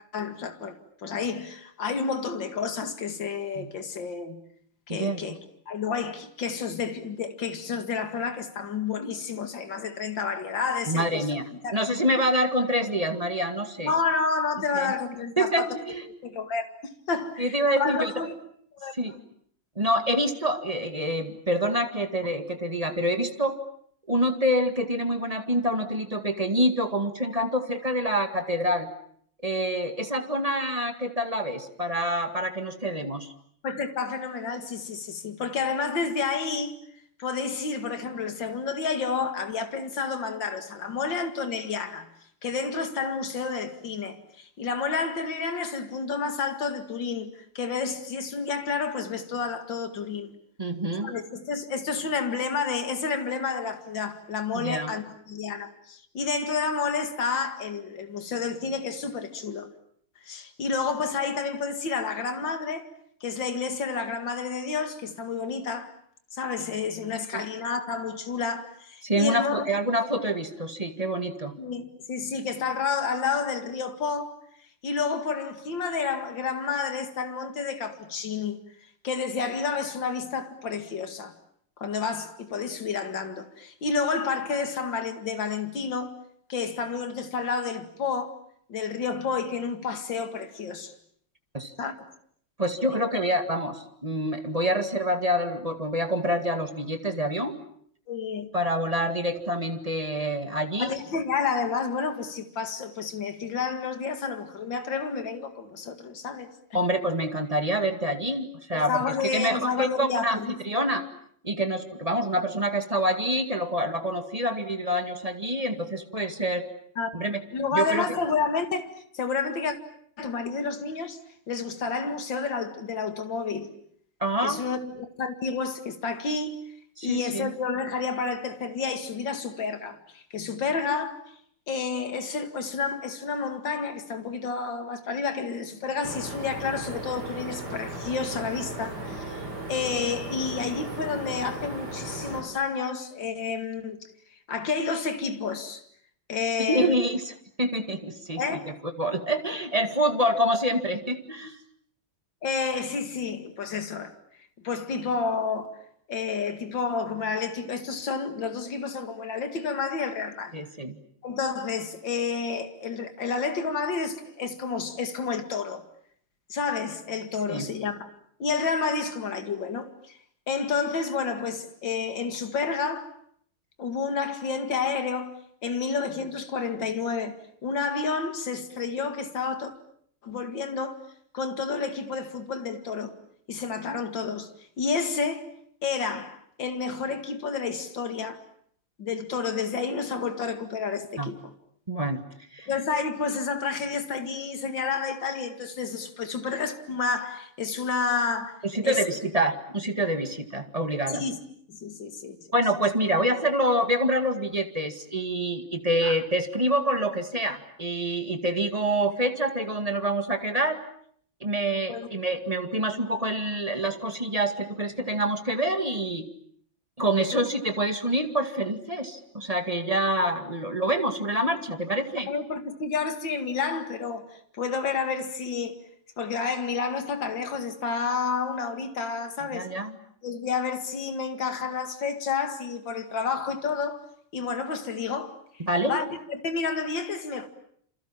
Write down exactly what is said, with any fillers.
O sea, bueno, pues ahí hay un montón de cosas que se... Que se que, que, luego hay quesos de, de, quesos de la zona que están buenísimos, hay más de treinta variedades. Madre mía, no sé si me va a dar con tres días, María, no sé. No, no, no te va a dar con tres días, tanto que comer. ¿Qué te iba a decir yo? Sí. No, he visto, eh, eh, perdona que te, que te diga, pero he visto un hotel que tiene muy buena pinta, un hotelito pequeñito, con mucho encanto, cerca de la catedral. Eh, ¿Esa zona qué tal la ves para, para que nos quedemos? Pues está fenomenal, sí, sí, sí, sí. Porque además desde ahí podéis ir, por ejemplo, el segundo día yo había pensado mandaros a la Mole Antonelliana, que dentro está el Museo del Cine. Y la Mole Antonelliana es el punto más alto de Turín, que ves, si es un día claro, pues ves toda, todo Turín. Uh-huh. Esto es, esto es un emblema de, es el emblema de la ciudad, la Mole yeah. Antonelliana. Y dentro de la Mole está el, el Museo del Cine, que es súper chulo. Y luego pues ahí también puedes ir a la Gran Madre, que es la iglesia de la Gran Madre de Dios, que está muy bonita, ¿sabes? Es una escalinata muy chula. Sí, en una foto, alguna foto he visto, sí, qué bonito. Sí, sí, que está al lado, al lado del río Po. Y luego por encima de la Gran Madre está el Monte de Cappuccini, que desde arriba ves una vista preciosa, cuando vas y podéis subir andando. Y luego el Parque de San Val- de Valentino, que está muy bonito, está al lado del Po, del río Po, y tiene un paseo precioso. ¿Sabes? Pues yo creo que voy a, vamos, voy a reservar ya, voy a comprar ya los billetes de avión sí. para volar directamente allí. Es genial, además, bueno, pues si paso, pues si me decís los días, a lo mejor me atrevo y me vengo con vosotros, ¿sabes? Hombre, pues me encantaría verte allí, o sea, pues porque es que qué mejor que como una anfitriona y que nos, vamos, una persona que ha estado allí, que lo, lo ha conocido, ha vivido años allí, entonces puede ser, ah, hombre, me, luego yo además creo que... seguramente, seguramente que a tu marido y los niños les gustará el Museo del, del Automóvil. Ah. Es uno de los antiguos que está aquí sí, y eso sí. lo dejaría para el tercer día y subir a Superga. Que Superga eh, es, es, una, es una montaña que está un poquito más para arriba, que desde Superga, si es un día claro, sobre todo Turín es preciosa la vista. Eh, y allí fue donde hace muchísimos años, eh, aquí hay dos equipos. Eh, sí. Sí, sí, ¿Eh? el fútbol. El fútbol, como siempre. Eh, sí, sí, pues eso. Pues tipo, eh, tipo como el Atlético. Estos son, los dos equipos son como el Atlético de Madrid y el Real Madrid. Sí, sí. Entonces, eh, el, el Atlético de Madrid es, es, como, es como el Toro, ¿sabes? El Toro sí. se llama. Y el Real Madrid es como la Juve, ¿no? Entonces, bueno, pues eh, en Superga hubo un accidente aéreo en mil novecientos cuarenta y nueve. Un avión se estrelló que estaba volviendo con todo el equipo de fútbol del Toro y se mataron todos. Y ese era el mejor equipo de la historia del Toro. Desde ahí no se ha vuelto a recuperar este ah, equipo. Bueno. Entonces ahí pues esa tragedia está allí señalada y tal, y entonces Superga es una... Es una un sitio es, de visita, un sitio de visita, obligada. Sí, Sí, sí, sí, sí. Bueno, pues mira, voy a hacerlo, voy a comprar los billetes y, y te, te escribo con lo que sea y, y te digo fechas, te digo dónde nos vamos a quedar y me, y me, me ultimas un poco el, las cosillas que tú crees que tengamos que ver y con eso si te puedes unir, pues felices. O sea que ya lo, lo vemos sobre la marcha, ¿te parece? Porque es que yo ahora estoy en Milán, pero puedo ver a ver si... Porque a ver, Milán no está tan lejos, está una horita, ¿sabes? Ya, ya. Pues voy a ver si me encajan las fechas y por el trabajo y todo. Y bueno, pues te digo. Vale. Vale, estoy mirando billetes y me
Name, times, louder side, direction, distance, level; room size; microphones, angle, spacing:
voice 1, 0.1-4.4 4.9-5.4 5.7-11.2 11.5-12.0 13.8-15.7 16.2-18.3 18.7-18.9 33.6-36.7 37.2-42.1 42.4-50.3 51.0-59.7 60.2-62.9 63.2-65.9 66.3-69.7 71.6-74.3 74.8-78.6 79.0-81.3 81.8-86.1 86.5-88.4 88.7-90.9 91.8-92.1 98.1-98.5 100.8-106.5 108.7-110.6 117.0-117.1 117.5-119.8 120.2-121.2 121.5-123.7 124.4-126.6 127.0-131.2 131.7-144.1 144.5-145.8 146.3-147.0 148.4-148.8 152.4-154.1 154.6-155.8 156.1-160.6 161.2-165.8 166.5-168.1 168.4-170.2 170.5-173.1 173.8-177.4 177.6-179.7 180.2-181.0 181.3-183.1 183.5-184.5 184.8-185.5 185.8-188.4 189.0-191.4 192.7-199.0 201.1-201.4 201.7-202.4 206.0-206.2 211.9-212.1 222.3-225.8 226.2-229.7 230.2-234.0 234.3-237.5, left 5 dB, 55° left, 2.8 m, -30 dB
voice 2, 4.9-5.4 10.9-11.4 11.7-13.9 14.7-14.9 15.4-16.0 17.4-18.1 18.9-19.1 19.8-23.6 24.1-28.9 29.4-33.3 50.6-51.1 54.6-54.9 67.3-67.4 69.0-71.5 91.5-91.7 92.6-97.6 98.5-100.9 106.7-109.0 109.3-110.4 110.7-111.1 111.4-116.7 117.1-117.4 117.7-118.0 124.2-124.6 127.0-127.5 146.7-151.6 160.5-161.0 167.5-167.7 191.2-191.3 191.9-192.2 192.5-192.7 198.6-201.2 202.5-210.8 211.4-216.3 217.0-222.3 229.5-230.0 235.6-236.0, equal, 15° right, 1.9 m, -26 dB
sound 1, 136.0-142.4, right 2 dB, 45° right, 6.2 m, -36 dB
28.5 x 27.5 x 7.3 m
omnidirectional pair, 2.4 m